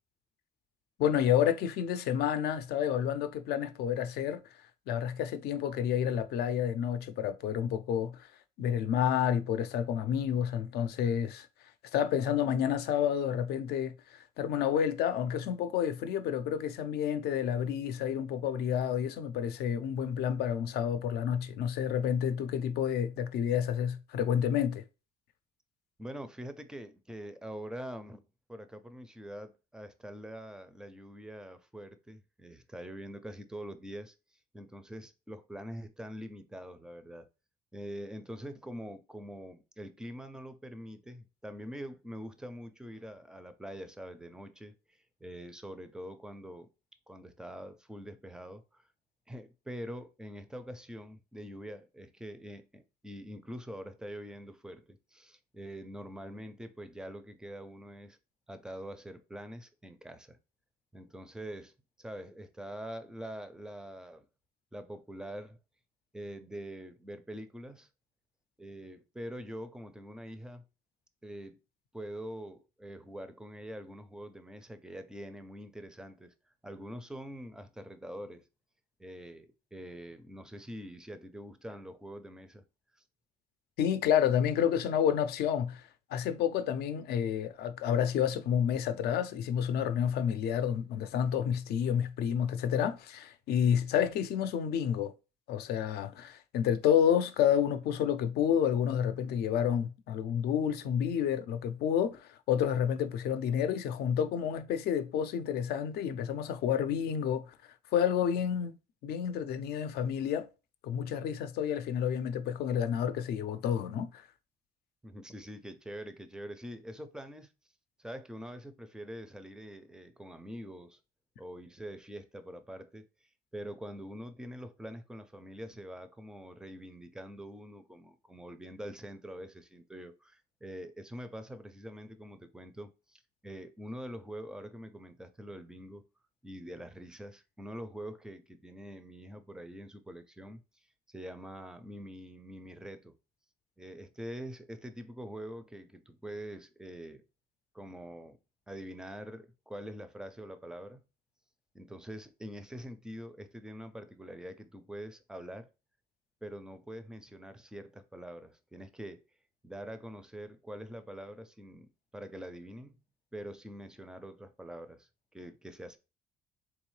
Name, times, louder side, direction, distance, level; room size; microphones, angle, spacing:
voice 1, 1.0-4.4 4.9-8.3 8.6-11.5 11.9-24.8 83.8-85.8 86.1-95.1 95.5-107.5 107.9-110.5 110.8-114.1, left 9 dB, 70° left, 0.5 m, -29 dB
voice 2, 26.0-28.2 28.5-34.1 34.5-37.3 37.7-44.7 45.2-46.7 47.1-48.9 49.3-58.2 58.5-60.4 60.9-61.7 62.0-64.3 64.7-65.6 66.1-67.9 68.6-70.6 71.2-71.6 71.9-76.3 76.6-78.5 79.0-82.6 115.0-117.5 118.0-121.0 121.4-136.0 136.4-140.6 141.1-143.1 143.8-147.2 147.7-148.4 148.7-151.0 151.7-155.7 156.4-159.2 159.6-163.0 163.3-166.0, equal, 5° right, 0.4 m, -44 dB
3.7 x 3.1 x 3.1 m
cardioid pair, 110°, 17 cm